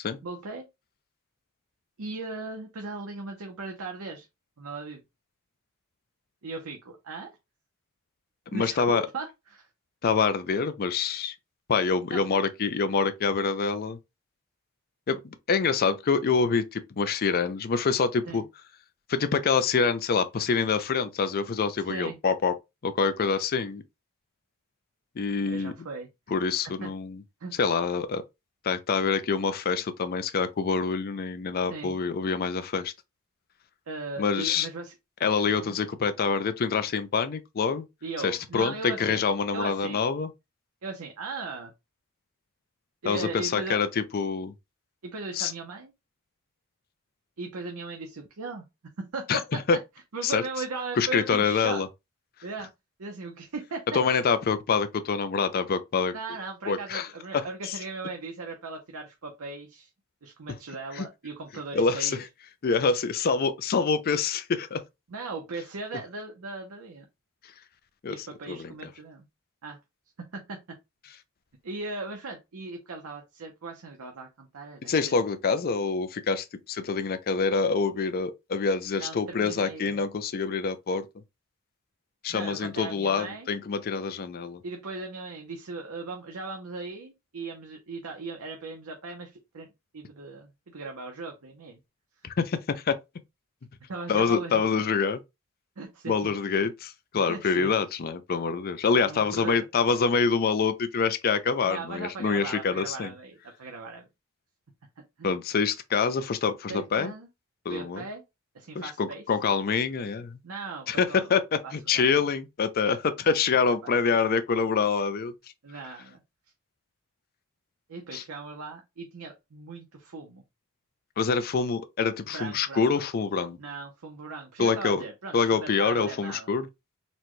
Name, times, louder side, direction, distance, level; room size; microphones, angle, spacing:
voice 1, 0.2-0.7 2.0-4.3 4.6-5.0 6.4-7.3 8.5-9.7 12.1-12.4 18.3-18.4 21.9-22.2 25.5-26.1 26.8-26.9 27.4-27.6 31.7-31.9 33.9-34.9 35.5-35.8 38.0-39.2 39.5-40.1 40.8-41.7 43.0-43.8 45.0-45.9 47.4-48.6 49.0-49.8 50.1-51.8 52.4-52.7 53.0-54.0 56.1-59.9 60.2-62.2 65.1-67.1 68.1-69.3 69.6-69.8 70.2-70.8 71.6-75.2 79.0-80.0 82.3-83.5 84.6-91.8 93.9-94.6 95.8-96.3 97.3-97.7 99.0-99.7 101.6-104.1 105.0-105.3 106.7-107.3 107.7-108.2 108.5-109.2 110.4-111.3 111.6-112.1 113.8-113.9 115.6-116.2 117.9-120.4 122.3-122.8 123.6-126.5, right 3 dB, 80° right, 0.7 m, -38 dB
voice 2, 8.5-9.1 10.0-11.3 11.7-14.0 15.1-18.4 19.1-22.5 22.8-23.8 25.2-25.7 26.3-27.2 27.6-28.2 28.6-32.9 34.2-34.7 35.2-37.9 38.2-40.3 43.1-44.5 45.3-45.5 49.3-49.4 49.7-49.8 50.2-50.4 51.0-51.9 53.9-56.1 56.7-57.1 57.3-57.7 60.9-61.1 61.7-62.2 62.6-64.8 68.0-68.9 74.9-81.1 82.2-84.6 92.2-92.9 94.1-95.2 96.1-103.1 105.2-107.1 107.7-108.0 108.7-110.4 110.9-115.3 118.1-118.2 121.2-123.6 124.6-125.0 125.3-126.7, left 5 dB, 45° left, 0.4 m, -26 dB
4.1 x 2.2 x 3.0 m
head